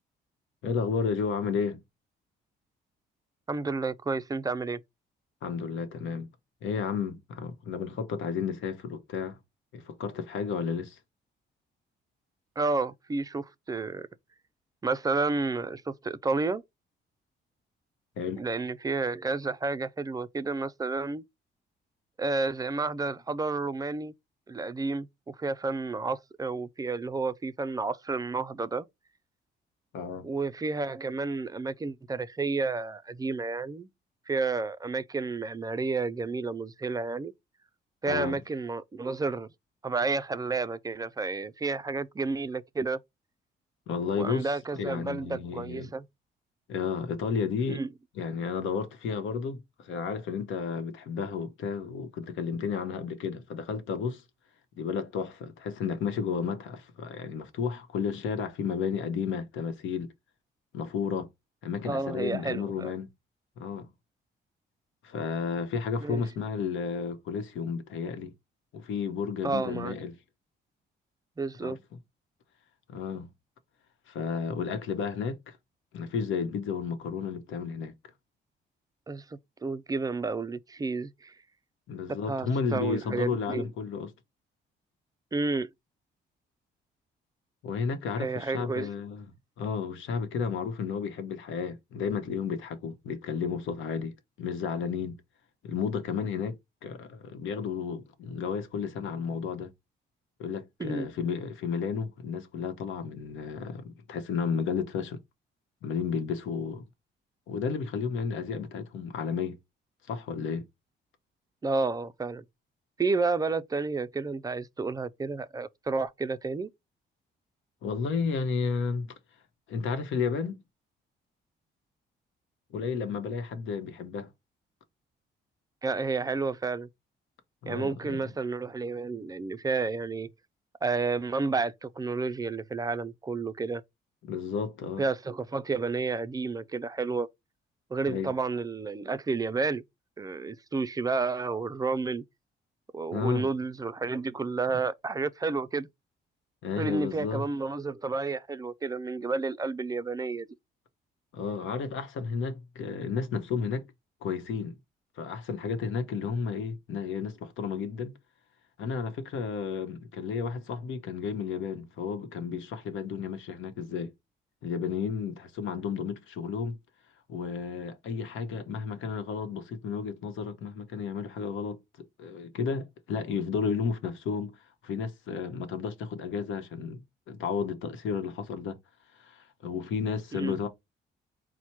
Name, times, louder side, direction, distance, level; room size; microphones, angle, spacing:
voice 1, 0.6-1.8 5.4-6.3 6.6-9.4 9.7-11.0 18.2-18.4 29.9-30.3 38.1-38.4 43.9-44.5 44.8-45.9 46.7-47.8 48.2-54.2 54.8-60.1 60.7-61.3 61.6-63.1 63.6-63.9 65.0-68.3 68.7-70.1 71.6-71.8 72.9-73.3 74.1-75.6 75.9-77.9 81.9-84.1 87.6-89.3 89.6-94.1 94.4-95.2 95.6-96.6 96.8-99.7 100.4-105.2 105.8-106.8 107.5-109.6 110.1-110.6 117.8-119.1 119.7-120.6 122.7-124.3 127.6-128.3 134.2-135.0 138.1-138.3 143.1-143.5 146.6-147.4 151.3-153.8 154.2-154.7 155.2-158.1 158.8-164.1 164.6-166.8 167.3-171.8 172.2-174.6 174.8-177.0 177.3-178.8 179.2-180.7, left 6 dB, 75° left, 0.9 m, -32 dB
voice 2, 3.5-4.8 12.6-14.1 14.8-16.6 18.3-21.2 22.2-24.1 24.5-28.8 30.2-33.9 34.3-37.3 38.0-39.5 39.8-43.0 44.2-46.1 47.7-47.9 61.8-62.9 66.0-66.2 69.4-70.0 71.4-71.8 79.1-81.4 82.1-83.7 85.3-85.7 88.2-88.9 100.8-101.1 111.6-112.4 113.0-116.7 125.8-126.9 127.7-130.3 130.8-133.8 135.0-137.3 137.9-139.8 140.2-142.2 142.9-145.9 146.8-150.5 180.3-180.6, right 3 dB, 20° right, 0.3 m, -31 dB
4.2 x 2.1 x 4.4 m
cardioid pair, 90°, 20 cm